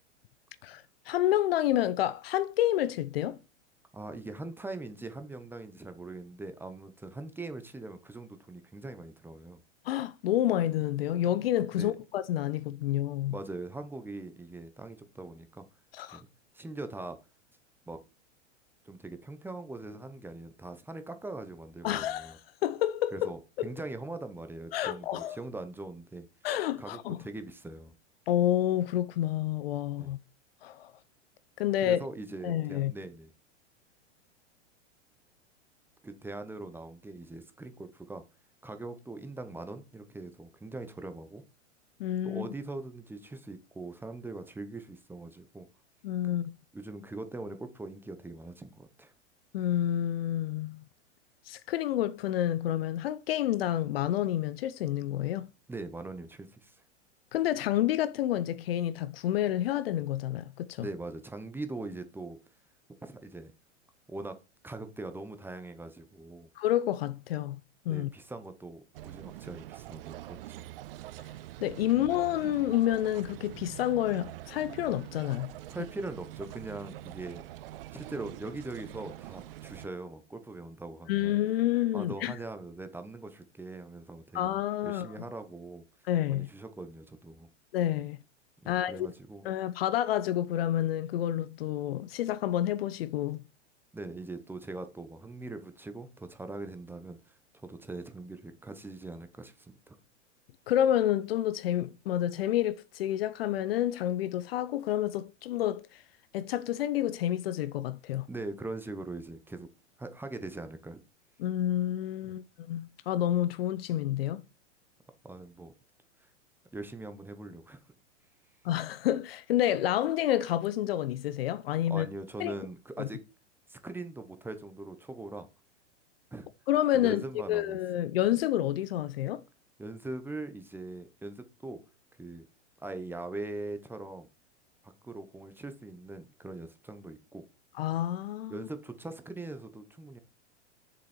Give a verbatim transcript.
한 명당이면, 그러니까 한 게임을 칠 때요? 아, 이게 한 타임인지 한 명당인지 잘 모르겠는데 아무튼 한 게임을 치려면 그 정도 돈이 굉장히 많이 들어요. 너무 많이 드는데요? 여기는 그 네, 정도까지는 아니거든요. 맞아요. 한국이 이게 땅이 좁다 보니까 그 심지어 다 막 좀 되게 평평한 곳에서 하는 게 아니라 다 산을 깎아가지고 만들거든요. 그래서 굉장히 험하단 말이에요. 지형도 지형도 안 좋은데 가격도 되게 비싸요. 어, 그렇구나. 네. 와. 근데, 그래서 이제 대, 네. 네네. 그 대안으로 나온 게 이제 스크린 골프가 가격도 인당 만 원 이렇게 해서 굉장히 저렴하고 또 음, 어디서든지 칠 수 있고 사람들과 즐길 수 있어가지고 음, 요즘은 그것 때문에 골프가 인기가 되게 많아진 것 같아요. 음. 스크린 골프는 그러면 한 게임당 만 원이면 칠 수 있는 거예요? 네, 만 원이면 칠 수 있어요. 근데 장비 같은 건 이제 개인이 다 구매를 해야 되는 거잖아요. 네, 그쵸? 맞아요. 장비도 이제 또 사- 이제 워낙 가격대가 너무 다양해가지고 그럴 것 같아요. 네, 음. 비싼 것도 무지막지하게 비싸고 그렇죠. 근데 입문이면은 그렇게 비싼 걸 살 필요는 없잖아요. 살 필요는 없죠. 그냥 이게 실제로 여기저기서 다 주셔요. 막 골프 배운다고 하면 아, 음, 너 하냐 하면서 내 남는 거 줄게 하면서 되게 열심히 아, 하라고 많이 네, 주셨거든요. 저도. 네. 네, 아, 이제, 그래가지고 아, 받아가지고 그러면은 그걸로 또 시작 한번 해보시고. 네, 이제 또 제가 또뭐 흥미를 붙이고 더 잘하게 된다면 저도 제 장비를 가지지 않을까 싶습니다. 그러면은 좀 더 재, 맞아, 재미를 붙이기 시작하면은 장비도 사고 그러면서 좀 더 애착도 생기고 재밌어질 것 같아요. 네, 그런 식으로 이제 계속 하, 게 되지 않을까요? 네. 음, 아, 너무 좋은 취미인데요? 아, 뭐 열심히 한번 해보려고요. 근데 라운딩을 가보신 적은 있으세요? 아니면 아니요, 스크린? 저는 그 아직 스크린도 못할 정도로 초보라 좀 그러면은 연습만 하고 있어요. 지금 연습을 어디서 하세요? 연습을 이제 연습도 그 아예 야외처럼 밖으로 공을 칠 수 있는 그런 연습장도 있고 아, 연습조차 스크린에서도 충분히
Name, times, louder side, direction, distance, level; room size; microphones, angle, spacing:
voice 1, 0.6-3.4 9.9-13.4 15.9-16.2 21.8-22.3 22.6-23.3 24.7-25.4 26.4-27.2 28.3-30.2 30.6-30.9 31.6-32.0 32.4-32.9 42.0-42.5 46.0-46.5 49.5-50.8 51.5-55.5 57.3-60.9 66.6-67.6 67.9-68.1 71.6-75.5 81.1-82.4 84.3-85.1 86.1-86.5 87.7-88.2 88.7-89.1 89.4-93.4 100.7-106.0 106.3-108.3 111.4-114.4 118.6-122.1 122.4-122.5 123.0-123.1 126.7-129.4 137.8-138.5, left 12 dB, 55° left, 0.6 m, -29 dB
voice 2, 3.9-9.6 11.7-12.0 13.3-15.6 16.1-16.3 16.5-17.2 17.9-18.0 18.8-22.4 23.1-26.3 26.8-27.9 30.0-30.1 31.8-33.3 36.0-38.2 38.6-41.4 42.2-45.7 46.7-49.1 55.7-56.8 60.8-62.4 63.0-63.5 64.1-64.3 64.6-66.5 67.9-70.7 75.7-77.4 77.9-81.4 81.9-85.8 86.3-87.5 88.6-89.5 93.9-97.3 97.6-100.0 108.3-109.7 110.0-111.0 112.2-112.4 115.2-115.7 116.7-117.8 121.9-123.2 123.7-125.5 126.3-126.5 126.9-127.8 129.8-131.8 132.2-132.5 132.8-134.3 134.8-137.4 138.5-140.2, right 2 dB, 5° right, 0.9 m, -41 dB
sound 1, 68.9-79.9, right 15 dB, 50° right, 0.4 m, -45 dB
7.6 x 7.0 x 4.4 m
figure-of-eight pair, 105°, 36 cm